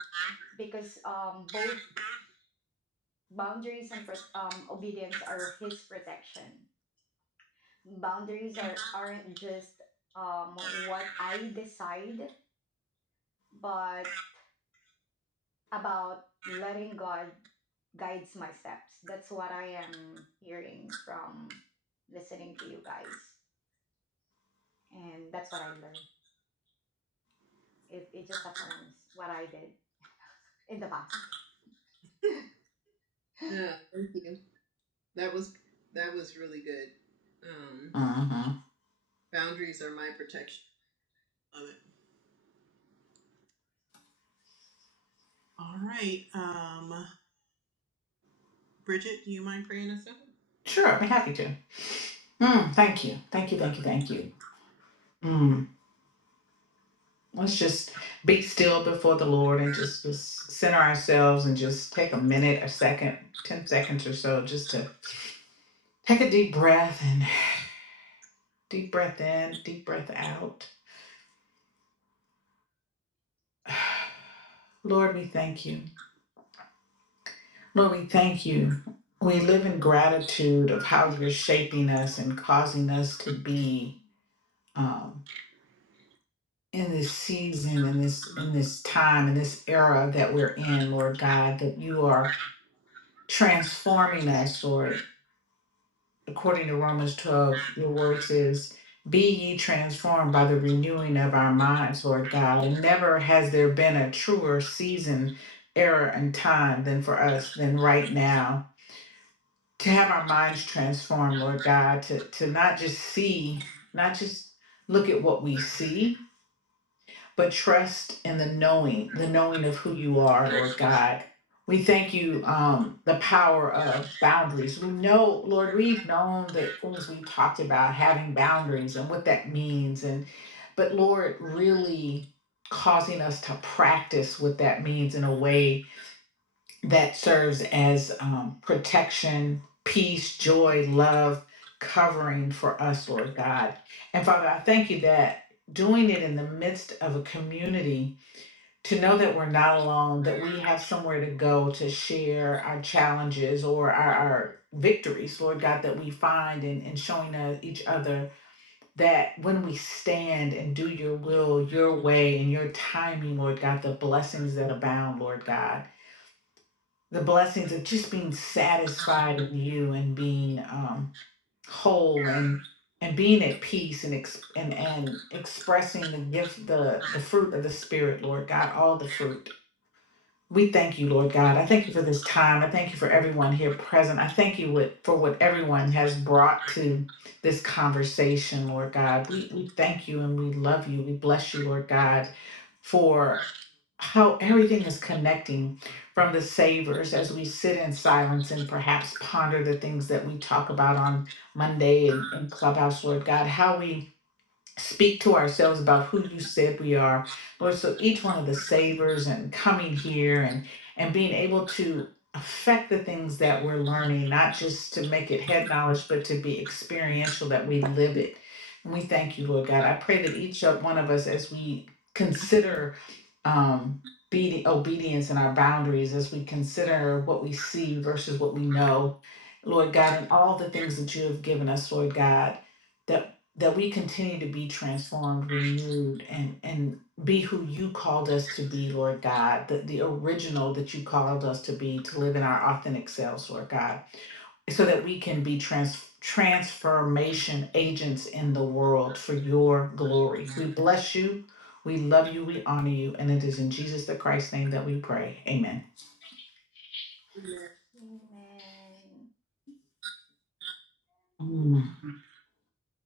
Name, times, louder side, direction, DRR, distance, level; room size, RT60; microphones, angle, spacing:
voice 1, 0.0-0.5 1.5-2.2 3.9-4.2 5.1-5.5 8.5-8.9 10.6-11.4 14.0-14.2 16.4-16.6 20.9-21.0 23.0-23.2 25.5-25.7 28.3-28.6 31.1-31.3 32.2-32.4 33.5-34.4 35.2-35.5 35.9-36.9 37.4-38.0 39.3-40.6 41.5-41.8 45.6-47.1 48.9-50.3 54.4-54.8 59.6-59.9 63.3-63.4 64.6-64.7 69.5-69.6 76.0-76.1 78.7-78.8 80.2-80.3 80.7-81.0 81.2-81.3 82.9-83.2 85.3-86.0 87.0-87.1 87.7-88.5 90.6-90.9 91.3-91.4 92.2-92.5 92.9-93.0 94.0-94.2 94.5-95.0 97.5-97.7 98.0-98.3 100.3-100.4 102.2-102.4 102.7-102.8 104.6-104.7 107.4-107.6 108.0-108.1 111.3-111.7 113.6-114.2 115.6-115.7 119.1-119.2 119.5-119.6 120.4-121.0 123.8-124.4 125.7-126.0 126.6-127.4 128.9-129.0 131.4-131.5 135.3-135.4 143.5-143.6 150.2-150.6 152.5-152.6 154.0-154.2 160.8-160.9 161.7-161.9 164.3-164.5 169.0-169.2 170.2-170.3 171.1-171.2 172.2-172.7 174.8-175.7 176.4-176.5 177.0-177.2 178.5-178.7 179.1-179.3 181.4-181.8 185.4-185.6 186.0-186.1 186.6-186.7 189.0-189.4 191.5-191.6 192.0-192.1 193.3-193.5 194.5-194.6 195.9-196.0 197.1-197.2 198.0-198.2 199.1-199.2 202.1-202.4 203.3-203.4 207.2-207.4 208.3-208.7 209.1-209.2 211.7-211.8 213.4-213.7 214.0-214.1 214.5-214.6 215.4-215.6 216.6-216.7 217.2-217.4 217.8-217.9 219.8-219.9 220.3-220.4 227.6-227.7 228.7-228.9 230.0-230.2 230.7-230.9 234.9-235.0 235.5-236.4 238.4-238.6 239.3-239.4 247.2-247.3 249.1-249.2 250.0-250.7 257.3-257.7 260.0-260.1 260.6-260.7 261.8-262.4, right 6 dB, 65° right, 8 dB, 0.3 m, -38 dB
voice 2, 0.5-1.7 3.3-6.6 7.8-9.7 10.1-12.3 13.5-14.1 15.7-16.2 16.5-17.4 17.9-21.6 22.1-23.3 24.9-26.0 27.9-28.9 29.1-29.7 30.0-30.4 30.7-31.1 32.3-32.4 33.4-33.6 83.7-84.0 257.9-259.3, left 1 dB, 5° left, -3 dB, 0.6 m, -41 dB
voice 3, 37.9-38.5 50.7-52.1 52.4-54.3 55.2-55.6 57.3-63.1 63.5-65.3 66.1-67.9 68.7-70.5 70.9-71.1 73.7-74.4 74.8-75.9 77.7-78.8 79.2-83.9 84.8-85.1 86.7-92.3 93.3-95.0 96.4-98.6 99.1-108.6 108.9-109.0 109.8-113.6 113.9-114.3 114.9-116.2 117.1-121.1 121.7-132.2 132.7-136.1 136.8-139.6 139.9-141.4 141.8-145.3 145.8-148.1 148.3-148.5 148.8-154.5 154.7-158.3 159.0-165.8 167.1-171.1 171.7-172.6 173.0-177.0 177.3-179.4 180.5-187.0 187.4-193.4 194.0-201.2 201.5-204.0 204.8-212.0 212.3-221.8 222.1-223.2 223.4-224.0 224.3-229.1 229.4-232.6 233.1-233.3 233.6-255.8 256.9-257.0 261.4-261.9, left 3 dB, 55° left, 2 dB, 0.5 m, -25 dB
2.5 x 2.0 x 2.4 m, 0.31 s
head